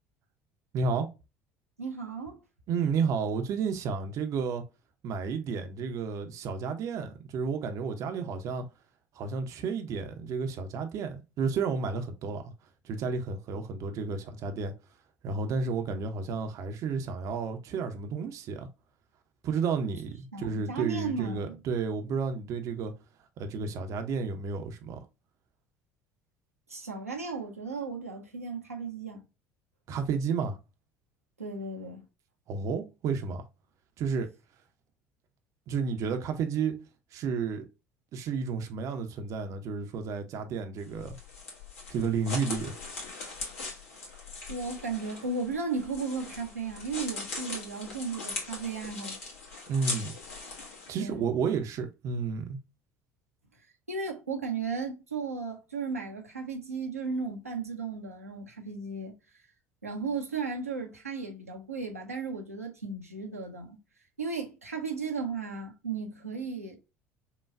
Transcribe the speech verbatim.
你好。你好。嗯，你好，我最近想这个买一点这个小家电，就是我感觉我家里好像好像缺一点这个小家电，就是虽然我买了很多了啊，就是家里很很有很多这个小家电，然后但是我感觉好像还是想要缺点什么东西啊，不知道你就小家是对于这个，电嘛，对，我不知道你对这个呃这个小家电有没有什么小家电，我觉得我比较推荐咖啡机啊。咖啡机吗？对对对。哦，为什么？就是就是你觉得咖啡机是是一种什么样的存在呢？就是说在家电这个这个领域里。我感觉我不知道你喝不喝咖啡啊，因为我是比较重这个咖啡爱好者。嗯，其实我对，我也是。嗯因为我感觉做就是买个咖啡机，就是那种半自动的那种咖啡机，然后虽然就是它也比较贵吧，但是我觉得挺值得的。因为咖啡机的话，你可以。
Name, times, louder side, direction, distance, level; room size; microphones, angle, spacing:
voice 1, 0.7-1.1 2.7-4.6 5.0-8.6 9.1-12.5 12.8-14.7 15.2-18.7 19.4-22.9 23.4-25.0 29.9-30.6 32.5-33.5 34.0-34.3 35.7-36.7 37.1-37.6 38.1-41.2 41.9-42.7 49.7-50.1 50.9-52.6, right 5 dB, 45° right, 0.6 m, -31 dB
voice 2, 1.8-2.4 20.3-21.6 26.7-29.2 31.4-32.0 44.5-49.2 51.0-51.3 53.9-59.1 59.8-63.8 64.2-66.8, right 4 dB, 85° right, 0.7 m, -35 dB
sound 1, 40.8-50.9, left 3 dB, 65° left, 1.3 m, -40 dB
5.7 x 2.3 x 2.2 m
figure-of-eight pair, 60°, 8 cm